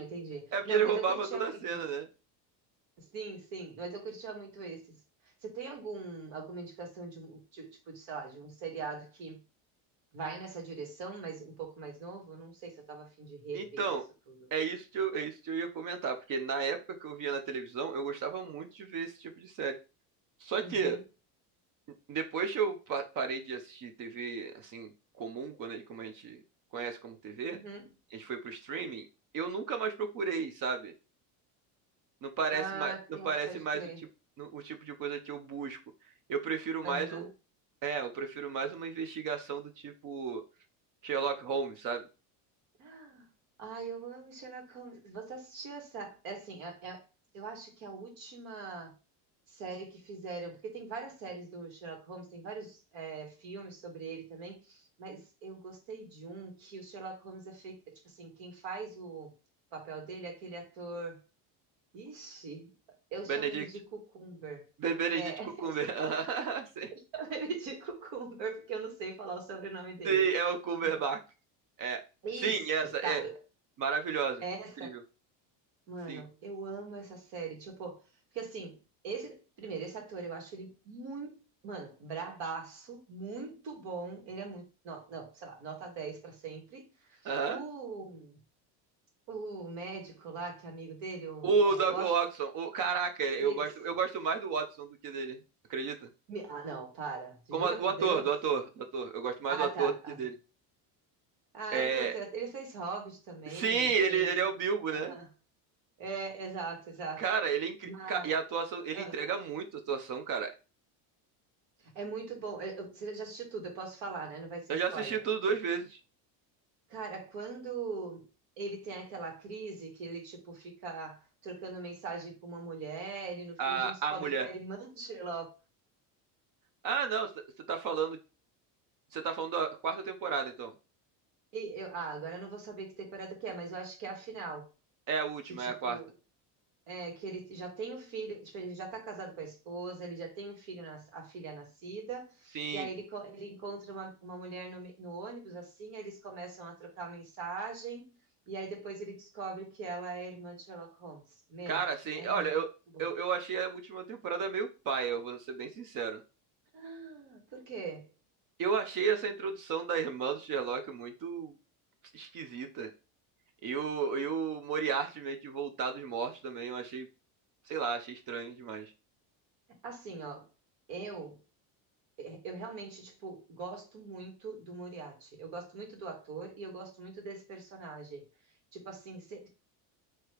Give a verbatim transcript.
Entendi. É porque ele roubava toda a cena, né? Sim, sim. Mas eu curtia muito esses. Você tem algum, alguma indicação de um tipo de, sei lá, de um seriado que vai nessa direção, mas um pouco mais novo? Eu não sei se eu tava a fim de rever. Então, isso tudo. É, isso que eu, é isso que eu ia comentar, porque na época que eu via na televisão, eu gostava muito de ver esse tipo de série. Só que, uhum. depois que eu parei de assistir T V, assim, comum, quando, como a gente conhece como T V, uhum. a gente foi pro streaming, eu nunca mais procurei, sabe? Não parece ah, mais, não parece mais o tipo, o tipo de coisa que eu busco. Eu prefiro mais uhum. um, é, eu prefiro mais uma investigação do tipo Sherlock Holmes, sabe? Ai, eu amo Sherlock Holmes. Você assistiu essa? É assim, é, é, eu acho que a última série que fizeram, porque tem várias séries do Sherlock Holmes, tem vários é, filmes sobre ele também, mas eu gostei de um que o Sherlock Holmes é feito, é, tipo assim, quem faz o papel dele é aquele ator... Ixi, eu chamo de Cucumber. Benedict é. Cucumber. Benedict Cucumber, porque eu não sei falar o sobrenome dele. Sim, é o Cumberbatch. É. Isso, sim, essa tá. é maravilhosa. Essa. Mano, sim. eu amo essa série. Tipo, porque assim, esse, primeiro, esse ator, eu acho ele muito, mano, brabaço, muito bom. Ele é muito, não, não sei lá, nota dez pra sempre. Uh-huh. O... O médico lá, que é amigo dele... O, o doutor Watson. O, caraca, eu gosto, eu gosto mais do Watson do que dele. Acredita? Ah, não, para. Como a, do ator, do ator, do ator. Eu gosto mais ah, do ator tá, do que tá. dele. Ah, é... ele fez Hobbit também. Sim, ele, ele é o Bilbo, né? É, exato, exato. Cara, ele é incrível. Ah, e a atuação, ele ah. entrega muito a atuação, cara. É muito bom. Eu, você já assistiu tudo, eu posso falar, né? Não vai ser eu já spoiler. assisti tudo duas vezes. Cara, quando... ele tem aquela crise que ele, tipo, fica trocando mensagem com uma mulher e no fim a, a, a mulher. Ele manda Sherlock. Ah, não, você tá falando... Você tá falando da quarta temporada, então. E eu, ah, agora eu não vou saber que temporada que é, mas eu acho que é a final. É a última, que, tipo, é a quarta. É, que ele já tem o filho, tipo, ele já tá casado com a esposa, ele já tem um filho, a filha nascida. Sim. E aí ele, ele encontra uma, uma mulher no, no ônibus, assim, aí eles começam a trocar mensagem... E aí depois ele descobre que ela é irmã de Sherlock Holmes. Meu, cara, sim. É olha, eu, eu, eu achei a última temporada meio paia, eu vou ser bem sincero. Ah, por quê? Eu achei essa introdução da irmã do Sherlock muito esquisita. E o, e o Moriarty meio que voltar dos mortos também, eu achei, sei lá, achei estranho demais. Assim, ó, eu... Eu realmente, tipo, gosto muito do Moriarty. Eu gosto muito do ator e eu gosto muito desse personagem. Tipo assim, cê...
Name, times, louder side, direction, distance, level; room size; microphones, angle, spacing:
voice 1, 0.0-1.8 3.0-5.0 5.2-9.4 10.1-13.9 14.3-14.5 20.6-21.0 27.5-27.9 32.5-34.0 36.8-37.3 42.8-43.3 43.6-47.0 47.3-48.9 49.5-59.3 59.7-61.2 61.9-62.7 63.1-64.7 65.1-65.8 67.1-70.2 70.9-71.0 72.2-73.4 74.4-74.9 75.9-78.0 78.3-78.8 79.0-88.4 89.3-92.1 93.4-93.7 96.3-98.3 99.5-100.2 101.5-104.3 104.9-105.3 106.0-107.3 107.8-108.3 108.9-109.2 111.8-115.2 116.9-118.3 118.6-125.5 131.5-134.7 135.5-136.1 136.9-148.1 148.5-151.2 151.5-151.8 152.2-152.5 152.9-153.1 156.7-158.1 169.8-170.5 170.9-171.4 172.2-178.2 178.7-179.5, right 4 dB, 65° right, 1.8 m, -41 dB
voice 2, 0.5-2.1 13.5-14.0 14.5-19.8 20.4-21.0 22.1-24.9 25.2-26.4 26.7-27.6 28.1-29.1 29.3-30.9 32.2-32.9 33.2-33.8 34.4-35.8 36.3-37.3 37.8-40.4 41.0-42.0 63.3-63.7 64.8-65.3 65.6-66.9 70.0-71.2 71.8-72.0 72.4-73.2 73.8-74.4 74.8-74.9 76.1-76.2 87.2-87.6 91.4-95.4 95.7-96.1 97.5-99.9 100.2-100.3 101.7-102.2 103.5-105.2 107.2-110.5 114.7-116.0 123.6-124.5 126.8-127.3 127.7-128.2 129.1-130.7 135.1-136.0 142.5-142.9 151.7-152.7 153.0-156.2 158.6-161.6 162.1-162.9 163.6-167.1 167.7-168.9, right 6 dB, 45° right, 0.6 m, -32 dB
3.2 x 2.9 x 4.6 m
cardioid pair, 135°, 47 cm